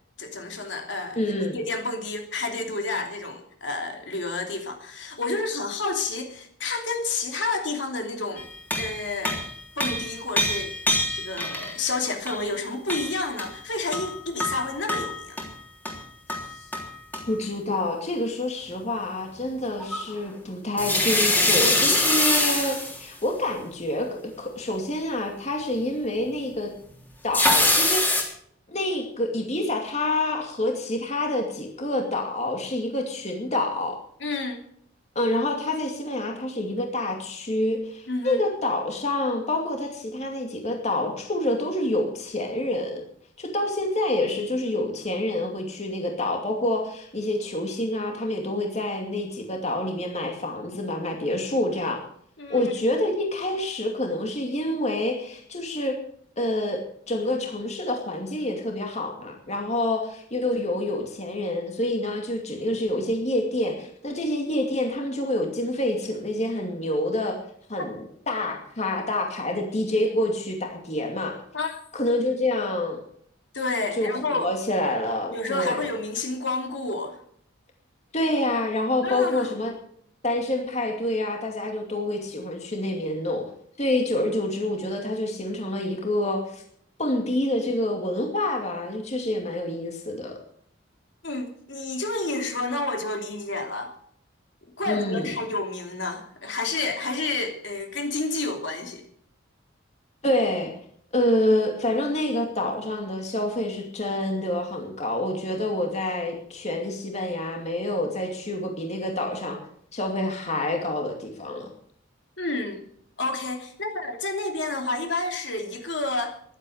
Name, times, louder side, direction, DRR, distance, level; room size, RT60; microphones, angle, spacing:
voice 1, 0.2-8.5 8.7-9.4 9.8-10.7 11.1-15.4 34.2-34.6 38.1-38.4 52.4-52.7 71.5-71.7 73.5-74.5 75.3-77.2 79.0-79.5 91.2-93.9 94.8-99.0 112.4-112.8 113.2-116.4, left 3 dB, 65° left, 3 dB, 3.0 m, -30 dB
voice 2, 1.2-1.6 17.3-26.7 27.2-28.1 28.7-34.0 35.1-43.0 43.4-52.0 52.5-56.0 56.4-56.8 57.1-67.4 67.7-71.4 71.9-73.0 73.9-75.9 78.1-79.7 80.2-83.5 83.8-86.6 87.0-90.4 94.9-95.4 100.2-100.7 101.1-109.6 109.9-111.7, left 1 dB, 35° left, 2 dB, 2.5 m, -27 dB
sound 1, 8.4-11.8 12.3-12.4 12.9-13.5 13.9-15.5 15.9-16.0 16.3-16.9 17.1-17.2 19.8-20.0 20.8-23.0 27.3-28.2, left 1 dB, 10° left, 3.2 m, -24 dB
15.0 x 11.5 x 6.5 m, 0.63 s
head